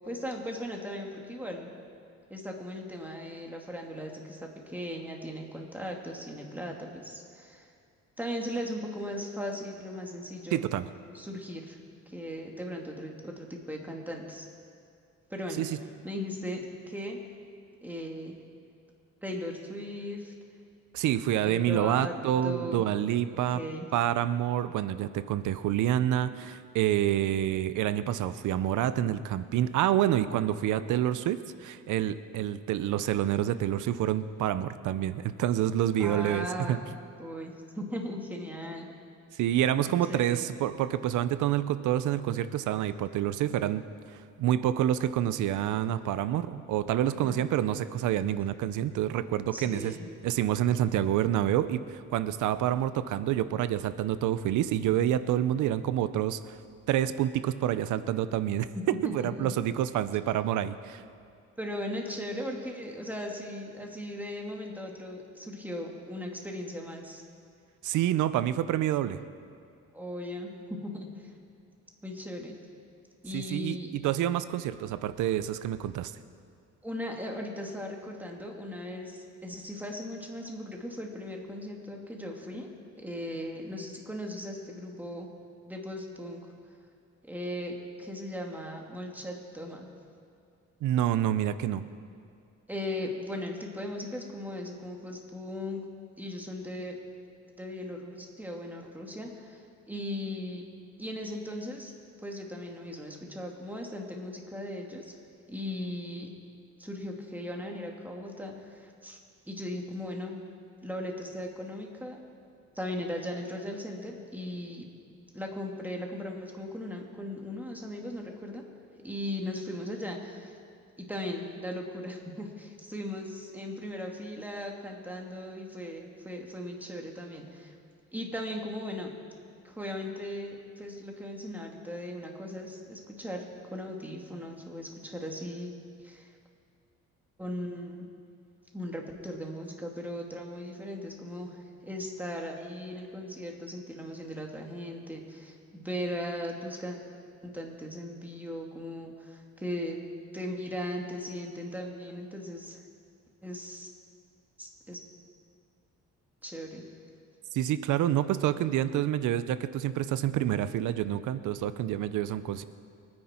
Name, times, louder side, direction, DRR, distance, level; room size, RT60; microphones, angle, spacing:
voice 1, 0.1-1.7 2.3-7.7 8.2-10.6 11.1-11.8 12.1-14.5 15.3-15.6 16.0-17.2 17.8-18.3 19.2-20.3 21.4-22.2 22.4-22.8 23.5-23.9 36.0-36.8 37.2-38.9 40.1-40.4 47.2-47.5 49.5-50.1 59.0-59.5 61.6-67.2 69.9-71.3 72.0-72.6 73.2-73.9 76.8-82.7 83.0-85.3 85.7-86.4 87.2-89.9 92.7-95.8 96.2-97.0 97.6-99.6 99.9-100.6 101.0-101.9 102.2-105.2 105.5-106.3 106.8-109.2 109.5-110.4 110.8-112.2 112.8-114.8 115.3-118.6 119.0-120.6 121.0-127.7 128.1-129.1 129.6-135.7 136.0-136.3 137.4-138.1 138.7-147.0 147.4-150.0 150.3-152.8 153.4-153.9 154.6-155.0 156.4-156.8, left 1 dB, 5° right, 0 dB, 2.3 m, -38 dB
voice 2, 10.5-10.9 15.6-15.8 20.9-23.6 23.9-36.8 39.3-43.8 44.1-49.9 50.2-56.6 56.9-58.7 59.0-61.0 67.8-69.2 73.3-76.1 90.8-91.8 157.5-162.6, right 11 dB, 85° right, 14 dB, 0.6 m, -28 dB
24.0 x 9.9 x 4.4 m, 2.3 s
cardioid pair, 90°, 30 cm